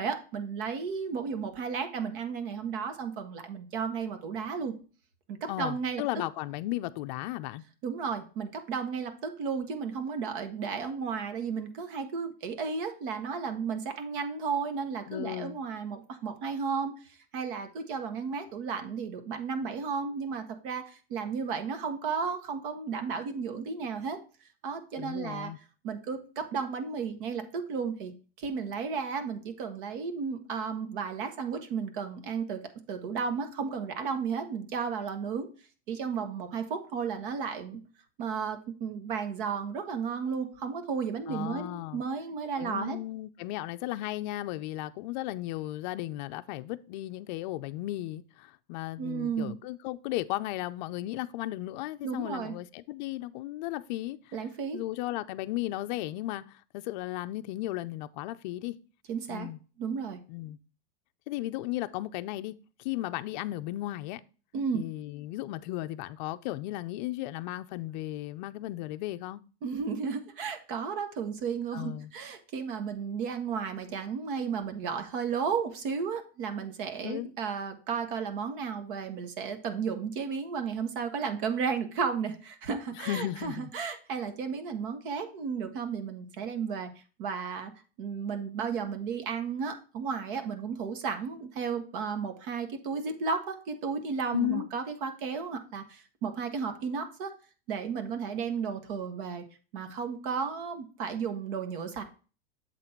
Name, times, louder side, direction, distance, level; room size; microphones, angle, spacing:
voice 1, 0.0-4.7 5.3-6.0 7.8-24.2 24.6-25.5 25.8-32.6 32.9-35.5 35.9-37.8 38.2-43.0 49.0-49.5 52.0-52.5 54.3-54.8 59.1-59.5 59.8-60.2 64.5-64.8 69.6-86.9 87.2-87.7 88.0-97.3 97.7-99.4 99.7-102.0, right 6 dB, 55° right, 1.6 m, -33 dB
voice 2, 5.5-7.6 15.1-15.6 25.0-25.6 41.3-42.0 42.6-54.3 54.7-58.8 59.3-59.6 60.3-60.6 61.3-64.2 64.7-69.4 71.7-72.1 77.0-77.3 82.9-83.7 94.3-94.7, left 16 dB, 45° left, 0.5 m, -35 dB
7.6 x 4.1 x 4.4 m
supercardioid pair, 165°, 31 cm